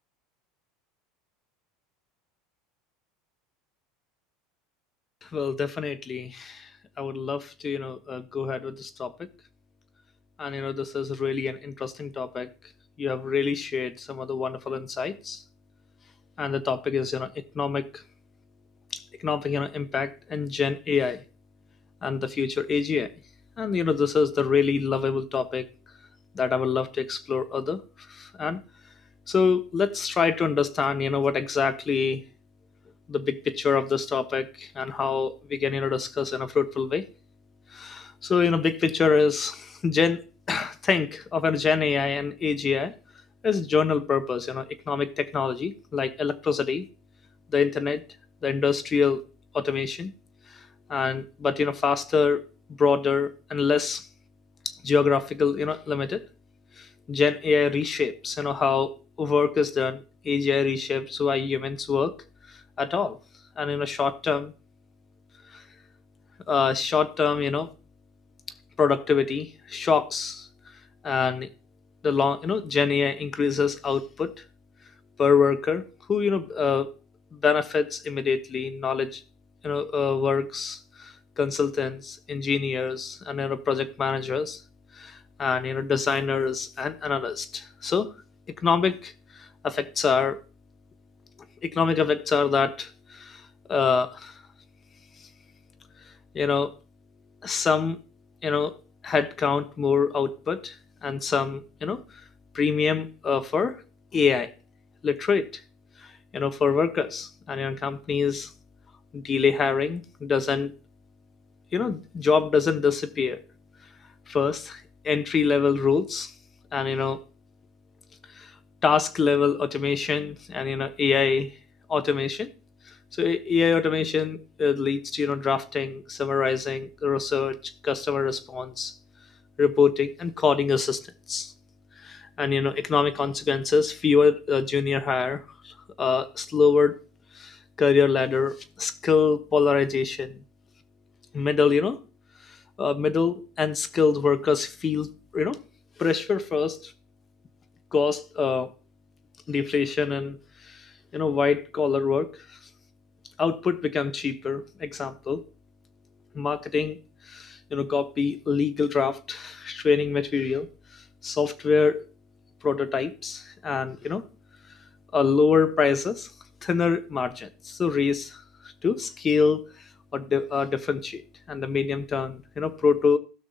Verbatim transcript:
Well, definitely. I would love to, you know, uh, go ahead with this topic. And, you know, this is really an interesting topic. You have really shared some of the wonderful insights. And the topic is, you know, economic, economic, you know, impact and Gen A I and the future A G I. And, you know, this is the really lovable topic that I would love to explore other. And so let's try to understand, you know, what exactly the big picture of this topic and how we can, you know, discuss in a fruitful way. So, you know, big picture is Gen. Think of a Gen A I and A G I as general purpose, you know, economic technology like electricity, the internet, the industrial automation, and but you know, faster, broader, and less geographical, you know, limited. Gen A I reshapes, you know, how work is done. A G I reshapes why humans work at all. And in a short term, uh, short term, you know, productivity shocks, and the long you know Gen AI increases output per worker who you know uh, benefits immediately. Knowledge you know uh, works, consultants, engineers, and you know project managers, and you know designers and analysts. So economic effects are economic effects are that uh, you know some you know headcount more output, and some you know premium uh, for A I literate you know for workers. And you know companies delay hiring doesn't you know job doesn't disappear. First, entry level rules, and you know task level automation, and you know A I automation. So A I automation uh, leads to you know drafting, summarizing, research, customer response, reporting, and coding assistance. And you know economic consequences: fewer uh, junior hire, uh, slower career ladder, skill polarization, middle you know uh, middle and skilled workers feel you know pressure first, cost uh, deflation, and you know white collar work output become cheaper. Example: marketing, you know copy, legal draft, training material, software prototypes, and you know uh, lower prices, thinner margins. So raise to scale or di- uh, differentiate. And the medium term, you know proto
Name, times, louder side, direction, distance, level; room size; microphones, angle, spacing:
voice 1, 5.3-6.7 7.0-9.3 10.4-12.5 13.0-15.4 16.4-17.9 18.9-21.2 22.0-23.1 23.6-25.7 26.3-27.8 28.1-28.6 29.3-32.2 33.1-37.1 37.7-42.9 43.4-46.9 47.5-48.0 48.4-49.2 49.5-50.1 50.9-52.4 52.8-54.1 54.6-56.2 56.8-58.9 59.2-62.2 62.8-63.2 63.6-64.5 66.5-67.7 68.8-70.5 71.0-71.5 72.0-74.4 75.2-76.9 77.3-79.2 79.6-84.6 85.0-88.1 88.6-89.1 89.6-90.4 91.6-93.4 93.7-94.3 96.3-96.7 97.4-98.0 98.4-98.8 99.0-100.7 101.0-102.0 102.5-103.8 104.1-104.5 105.0-105.5 106.3-108.5 109.1-110.7 111.7-113.4 114.3-116.3 116.7-117.2 118.4-118.5 118.8-121.5 121.9-122.5 123.2-127.6 127.8-128.9 129.6-131.0 131.3-131.5 132.0-137.0 137.3-140.4 141.3-142.0 142.8-145.1 145.3-145.6 146.0-146.9 147.9-148.7 149.5-150.4 150.7-150.8 151.1-152.3 153.4-155.4 156.3-157.0 157.3-160.7 161.2-162.0 162.6-164.2 165.1-166.3 166.6-168.4 168.8-169.6 170.1-171.2 171.5-173.2, left 5 dB, 25° left, 1.1 m, -25 dB
16.5 x 6.1 x 2.8 m
supercardioid pair, 120°, 0 cm